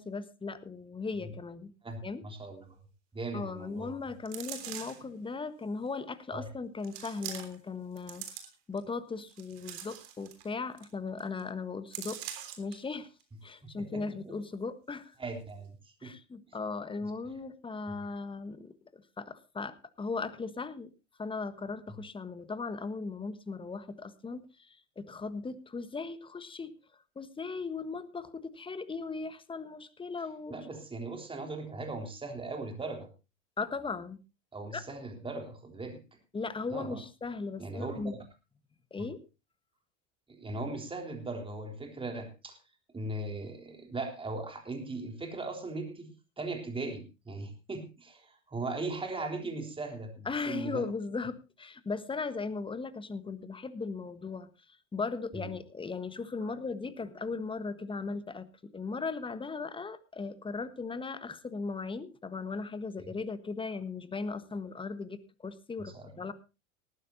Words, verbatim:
بس لأ وهي كمان آه، ما فاهم؟ شاء الله، جامد آه، الموضوع المهم ده. أكمّل لك الموقف ده، كان هو الأكل آه. أصلًا كان سهل يعني كان بطاطس وصدق وبتاع، إحنا ب أنا أنا باقول صدق ماشي، عشان في ناس بتقول سجق. عادي، عادي. آه، المهم ف ف فهو أكل سهل، فأنا قررت أخش أعمله، طبعًا أول ما مامتي ما روّحت أصلًا اتخضِّت "وإزاي تخشي وإزاي والمطبخ وتتحرقي ويحصل مشكلة." لأ، ومش بس يعني بُصّي، أنا عاوز أقول لِك على حاجة، هو مش سهل أوي للدرجة. آه طبعًا، هو مش لأ. سهل للدرجة خُدي بالِك، لأ، هو آه، مش سهل بس يعني أنا هو كنت إيه؟ يعني هو مش سهل للدرجة، هو الفكرة إن لأ، هو ح أنتِ الفكرة أصلًا إن أنتِ في تانية ابتدائي، يعني هو أي حاجة عليكِ مش سهلة في السِن أيوه ده. بالضبط، بس أنا زي ما باقول لك عشان كنت باحب الموضوع، برضه يعني إمم. يعني شوف المَرّة دي كانت أول مرّة كده عملت أكل، المَرّة اللي بعدها بقى آآ، قررت إن أنا أغسل المواعين، طبعًا وأنا حاجة زي رِضا كده يعني مش باينة أصلًا من الأرض، جِبت كرسي ما ورُحت شاء الله. طالعة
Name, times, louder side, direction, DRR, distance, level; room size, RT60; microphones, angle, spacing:
voice 1, 0.0-1.7 2.0-2.2 3.3-8.2 8.7-12.2 12.6-13.1 13.4-15.2 16.0-20.9 21.2-26.7 27.1-30.7 33.6-34.2 34.7-34.8 36.3-38.1 38.9-39.2 50.2-66.3, left 4 dB, 15° left, 14 dB, 1.3 m, -38 dB
voice 2, 1.8-2.8 3.1-3.9 6.3-6.5 13.6-14.3 15.2-15.8 16.0-16.1 30.5-33.1 34.5-36.0 36.7-37.0 37.6-38.0 40.3-42.6 42.9-46.1 46.4-50.8 55.3-55.4 56.5-56.6 65.9-66.1, right 3 dB, 15° right, 4 dB, 3.7 m, -39 dB
sound 1, 4.3-5.1 5.9-6.0 6.8-7.7 8.0-8.8 9.3-10.5 10.8-10.9 11.2-11.4 11.9-12.8 13.2-13.3, right 11 dB, 55° right, 3.5 m, -43 dB
19.0 x 14.0 x 2.7 m, 0.29 s
figure-of-eight pair, 85°, 38 cm